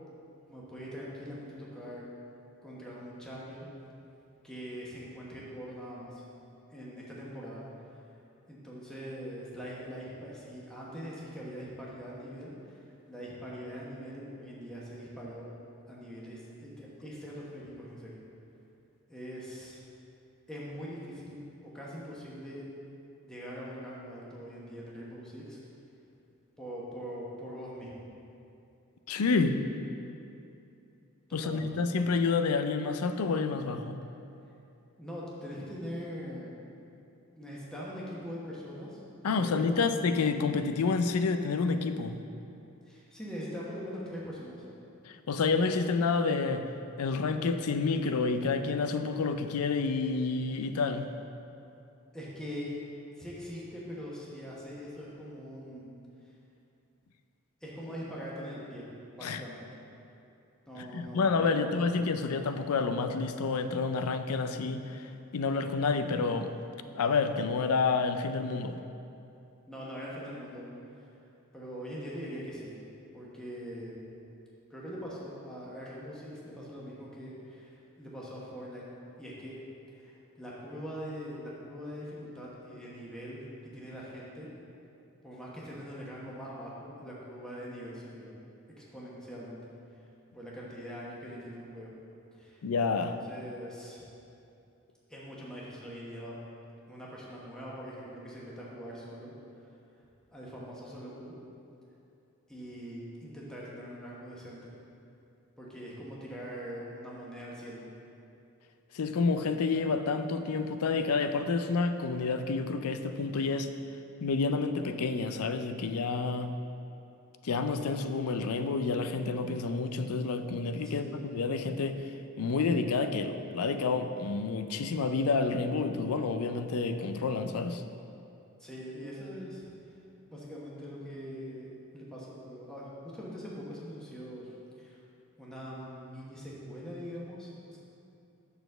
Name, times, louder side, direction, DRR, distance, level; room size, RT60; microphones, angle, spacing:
voice 1, 0.5-2.0 2.6-3.7 4.4-6.2 6.7-7.6 8.5-15.5 15.9-18.2 19.1-19.8 20.5-22.6 23.2-25.6 26.6-28.0 31.3-31.7 35.0-36.5 37.4-39.0 39.4-39.9 42.9-44.6 52.1-52.7 53.2-55.9 57.6-58.8 59.2-59.7 60.7-62.0 69.7-70.7 71.5-72.8 73.1-74.0 74.7-78.8 79.2-79.5 79.9-83.4 83.7-84.5 85.2-88.3 88.8-89.6 90.3-91.9 92.3-92.6 92.9-94.0 95.1-96.3 96.9-99.3 100.3-101.3 102.5-104.7 105.6-107.8 120.8-121.0 128.6-130.0 130.3-135.0 135.4-137.8, equal, 5° left, -7 dB, 1.1 m, -42 dB
voice 2, 29.1-29.6 31.3-34.0 39.2-42.2 45.1-46.7 47.0-51.1 59.2-59.4 60.8-66.5 67.0-68.8 92.6-93.2 108.9-113.7 114.2-116.6 117.4-121.1 121.3-122.0 122.4-127.8, left 4 dB, 90° left, 9 dB, 0.4 m, -29 dB
7.0 x 4.1 x 6.6 m, 2.7 s
head